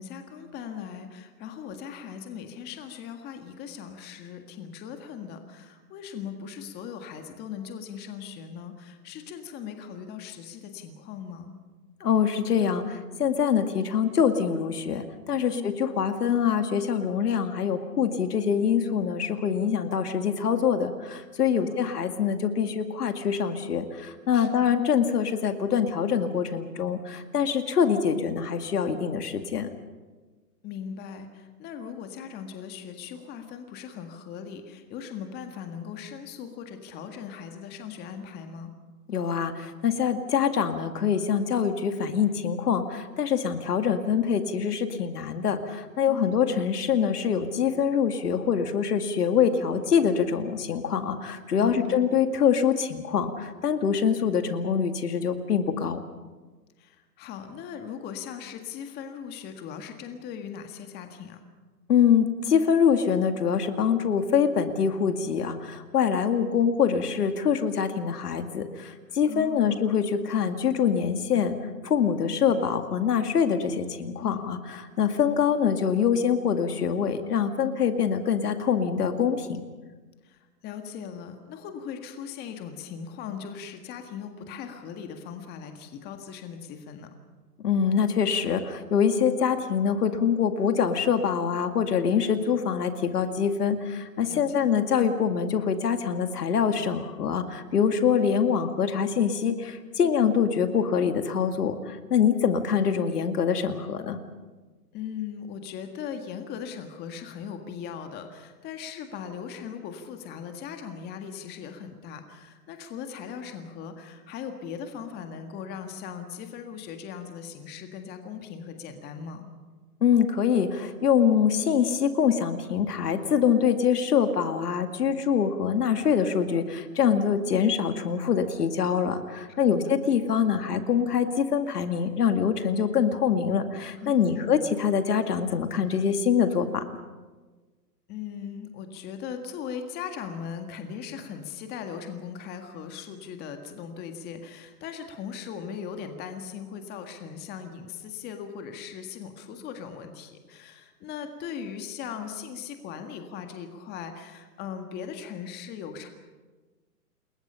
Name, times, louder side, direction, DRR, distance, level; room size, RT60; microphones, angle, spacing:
voice 1, 0.0-11.5 15.5-15.7 21.5-21.9 24.3-24.7 30.6-38.7 46.1-46.3 51.6-52.0 56.8-61.4 69.3-69.8 74.2-74.5 80.2-87.1 94.2-94.6 104.9-119.5 127.4-127.6 129.5-129.9 134.0-134.4 138.1-156.1, left 7 dB, 20° left, 6 dB, 1.7 m, -39 dB
voice 2, 12.0-29.7 39.1-56.0 61.9-71.6 71.8-79.6 87.6-104.2 120.0-136.8, left 7 dB, 65° left, 8 dB, 2.3 m, -24 dB
28.5 x 22.0 x 5.7 m, 1.3 s
hypercardioid pair, 145°, 49 cm